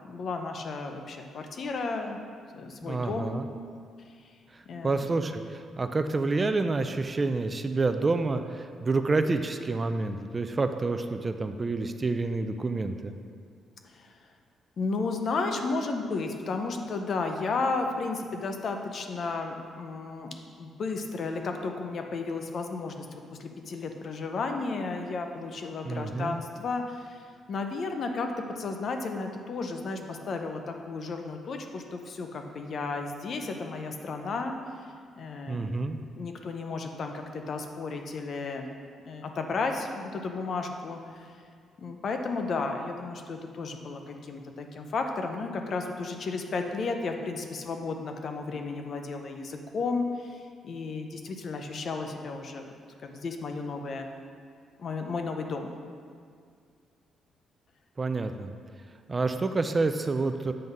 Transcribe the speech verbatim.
Была наша вообще квартира, с свой Ага. дом. Э Послушай, а как-то влияли на ощущение себя дома бюрократические моменты? То есть факт того, что у тебя там появились те или иные документы? Ну, знаешь, может быть, потому что, да, я, в принципе, достаточно, м, быстро, или как тока у меня появилась возможность, вот после пяти лет проживания, я получила Мгм. гражданство. Наверно, как-то подсознательно это тоже, знаешь, поставило такую жирную точку, что всё, как бы я здесь, это моя страна, э, Мгм. никто не может там как-то это оспорить или, э, отобрать вот эту бумажку. М, поэтому да, я думаю, что это тоже было каким-то таким фактором. Ну и как раз вот уже через пять лет я, в принципе, свободно к тому времени владела языком и действительно ощущала себя уже вот как здесь моё новое мой мой новый дом. Понятно. А что касается вот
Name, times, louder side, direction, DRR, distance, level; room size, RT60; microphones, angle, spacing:
voice 1, 0.0-2.2 2.5-3.4 4.7-5.1 13.8-14.2 14.8-28.3 28.6-34.6 35.2-35.9 36.1-38.7 39.1-41.3 41.8-52.7 53.0-54.1 54.8-55.7, left 3 dB, 55° left, 4 dB, 0.7 m, -33 dB
voice 2, 2.8-3.5 4.8-13.1 25.8-26.4 35.5-36.0 58.0-58.5 59.1-60.5, right 3 dB, 30° right, 8 dB, 0.4 m, -28 dB
7.7 x 3.6 x 5.4 m, 2.1 s
cardioid pair, 90°, 0 cm